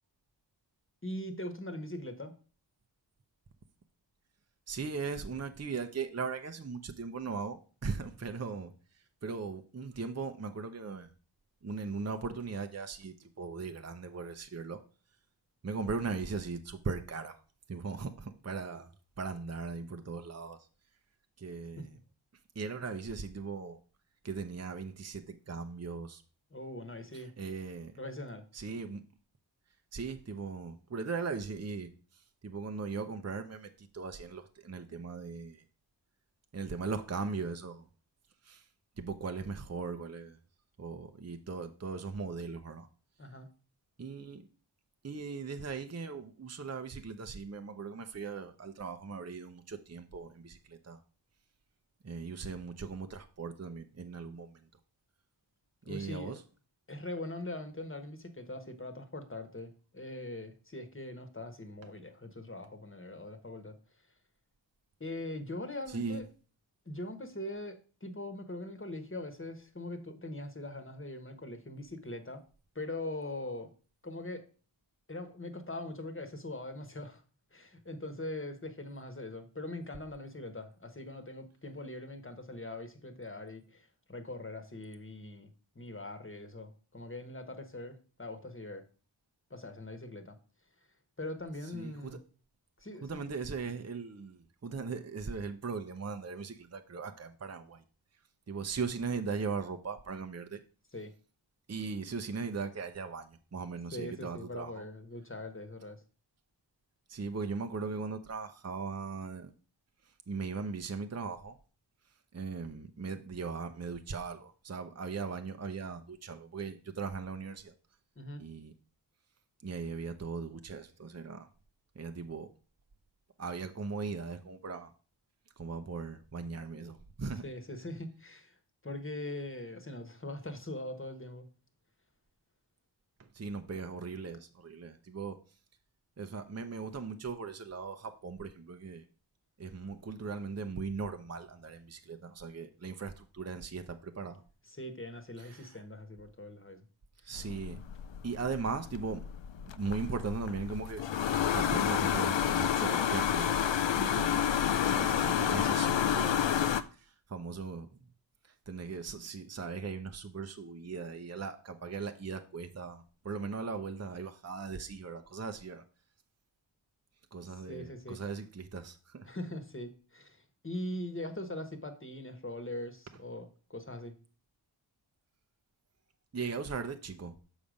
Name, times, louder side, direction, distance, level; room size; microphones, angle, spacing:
voice 1, 1.0-2.3 26.5-27.3 28.0-28.4 43.2-43.5 55.8-56.4 56.9-63.8 65.0-66.2 66.8-72.4 72.7-73.7 74.0-74.4 75.1-77.2 77.5-88.8 89.5-90.4 91.2-92.2 92.8-93.2 100.9-101.1 103.9-106.0 118.2-118.4 127.4-128.5 128.8-131.5 144.8-146.8 167.7-168.2 169.2-174.1, left 1 dB, 25° left, 1.3 m, -41 dB
voice 2, 4.7-11.1 11.6-14.8 15.6-17.4 17.7-18.9 19.2-20.6 21.4-22.0 22.5-23.8 24.2-26.2 27.1-27.9 28.5-29.0 29.9-35.6 36.5-37.9 38.4-38.7 39.0-40.4 40.8-42.9 44.0-44.5 45.0-51.0 52.0-54.6 55.9-56.4 65.9-66.2 91.6-92.2 93.0-97.8 98.5-100.6 101.7-104.8 107.1-109.5 110.1-111.6 112.3-117.7 118.4-118.7 119.6-121.5 122.0-122.5 123.4-124.9 125.6-127.5 133.2-135.4 136.2-139.1 139.6-144.4 145.4-145.8 147.2-147.8 148.2-149.2 149.8-151.0 151.4-154.4 154.9-157.9 158.4-165.8 167.3-169.3 176.3-177.3, right 4 dB, 35° right, 0.7 m, -39 dB
sound 1, 147.3-156.8, left 9 dB, 70° left, 0.6 m, -30 dB
7.1 x 5.0 x 5.2 m
wide cardioid pair, 45°, 46 cm